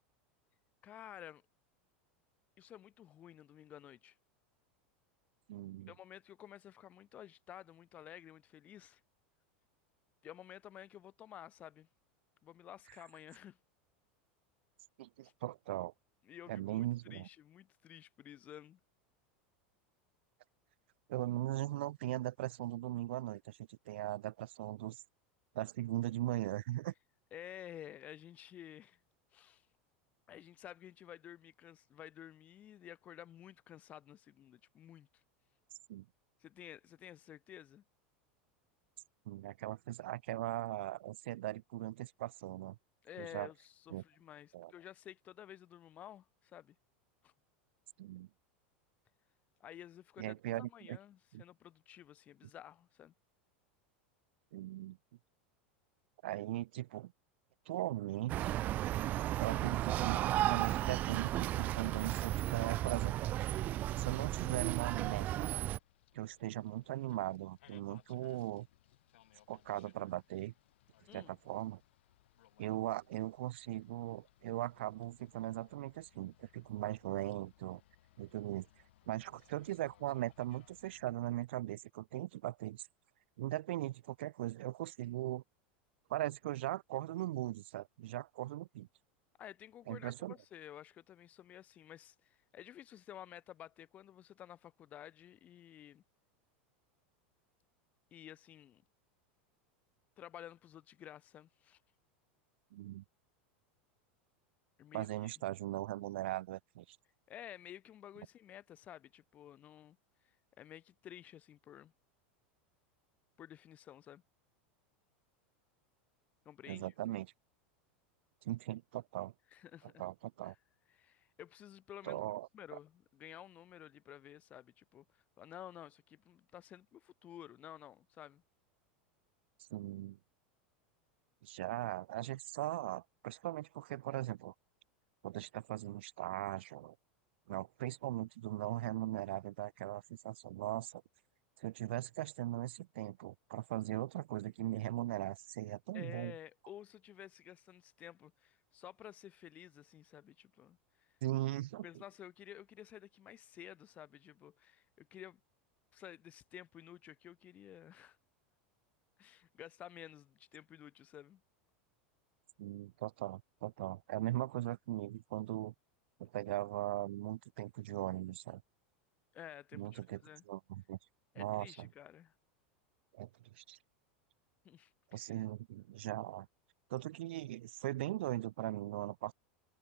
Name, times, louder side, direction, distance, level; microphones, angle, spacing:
voice 1, 0.8-1.4 2.6-4.2 5.9-9.0 10.2-11.9 12.4-13.6 15.2-15.3 16.2-18.8 27.3-29.0 29.3-29.7 30.3-35.2 36.4-37.8 43.0-46.8 47.2-47.3 49.6-53.1 71.1-71.4 89.4-96.0 98.1-98.8 100.2-101.8 104.8-105.3 107.3-110.0 110.2-111.9 113.4-114.2 116.5-116.9 119.5-120.1 120.4-120.6 120.9-122.2 122.5-128.4 145.9-151.2 151.8-155.4 155.9-158.2 159.2-161.4 169.3-170.4 171.3-172.3 174.6-175.4, left 11 dB, 25° left, 3.5 m, -53 dB
voice 2, 5.5-5.9 15.0-15.9 16.5-17.3 21.1-25.0 25.5-26.9 35.9-36.0 39.3-42.8 43.2-43.5 43.9-44.0 44.5-44.7 48.0-48.3 50.2-51.0 51.3-51.4 54.5-55.0 56.2-57.1 57.7-58.5 59.4-63.2 64.0-65.5 66.1-68.7 69.5-70.5 71.1-71.8 72.6-77.8 78.2-78.7 79.1-82.9 83.4-85.4 86.1-88.9 89.9-90.3 102.7-103.0 104.9-107.0 116.7-117.3 118.4-119.3 120.0-120.5 122.1-122.5 129.7-130.2 131.4-134.5 135.2-136.9 137.5-141.0 141.6-146.3 151.2-151.8 162.6-165.7 166.2-168.6 169.7-170.2 170.5-171.0 171.4-171.9 173.1-173.3 173.6-173.8 175.1-176.5 176.9-179.3, right 15 dB, 80° right, 1.1 m, -39 dB
sound 1, 58.3-65.8, right 14 dB, 30° right, 0.7 m, -34 dB
sound 2, 64.6-81.0, left 14 dB, 85° left, 7.1 m, -67 dB
supercardioid pair, 170°, 6 cm